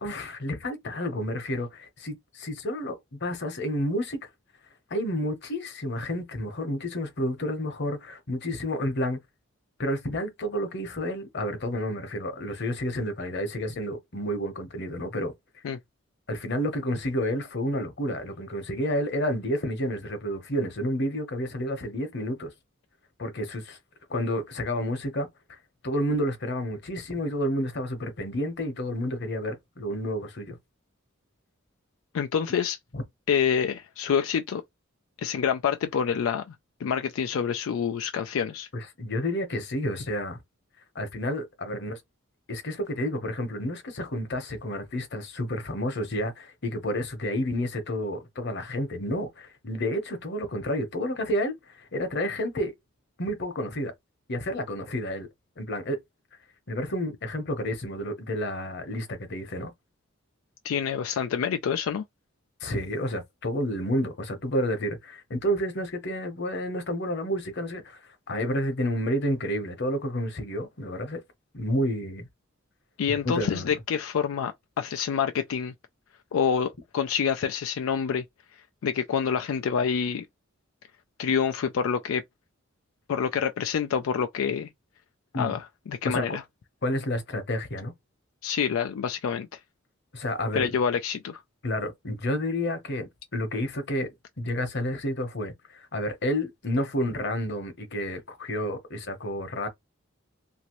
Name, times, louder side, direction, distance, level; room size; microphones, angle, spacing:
voice 1, 0.0-4.2 4.9-9.2 9.8-15.3 16.3-22.5 23.2-23.8 24.1-25.6 25.8-30.6 32.9-33.0 38.7-40.4 40.9-42.0 42.5-52.7 53.2-53.9 54.3-55.3 55.6-56.0 56.7-59.7 62.6-68.0 68.3-71.2 71.5-72.3 73.1-73.8 85.3-85.5 86.0-86.2 86.8-87.9 90.1-90.7 91.6-94.1 94.4-99.7, equal, 55° left, 0.9 m, -30 dB
voice 2, 32.1-32.8 33.3-34.6 35.2-36.6 36.8-38.7 60.6-62.0 73.0-75.7 76.3-78.2 78.8-80.3 81.2-82.2 83.1-84.7 85.3-86.4 88.4-89.6 90.5-91.4, left 7 dB, 90° left, 0.4 m, -27 dB
2.8 x 2.7 x 3.0 m
head